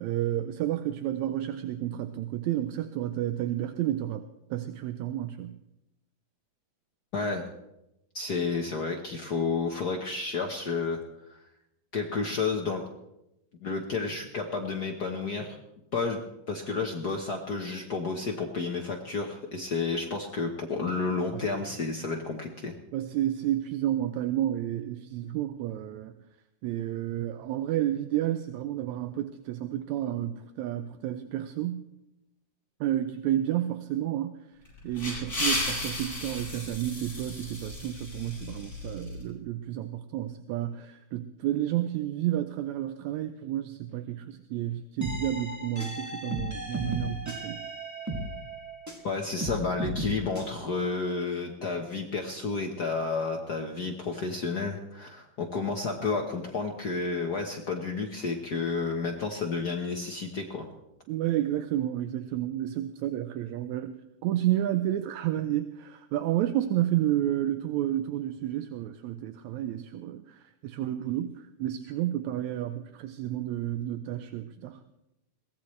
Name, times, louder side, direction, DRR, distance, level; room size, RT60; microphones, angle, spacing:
voice 1, 0.0-5.6 21.3-21.6 22.9-26.1 26.6-31.9 32.8-34.4 34.8-47.7 61.1-63.9 64.2-74.8, right 12 dB, 75° right, 10 dB, 1.8 m, -31 dB
voice 2, 7.1-7.4 8.1-11.0 11.3-11.4 11.9-12.8 13.6-15.6 15.9-16.2 16.5-22.7 49.0-60.7, left 4 dB, 75° left, 2 dB, 0.9 m, -31 dB
sound 1, 34.6-39.2, left 2 dB, 25° left, 8.0 m, -34 dB
sound 2, 45.0-49.1 49.4-50.5, right 1 dB, 5° right, 1.8 m, -35 dB
22.0 x 18.0 x 3.2 m, 0.87 s
omnidirectional pair, 3.7 m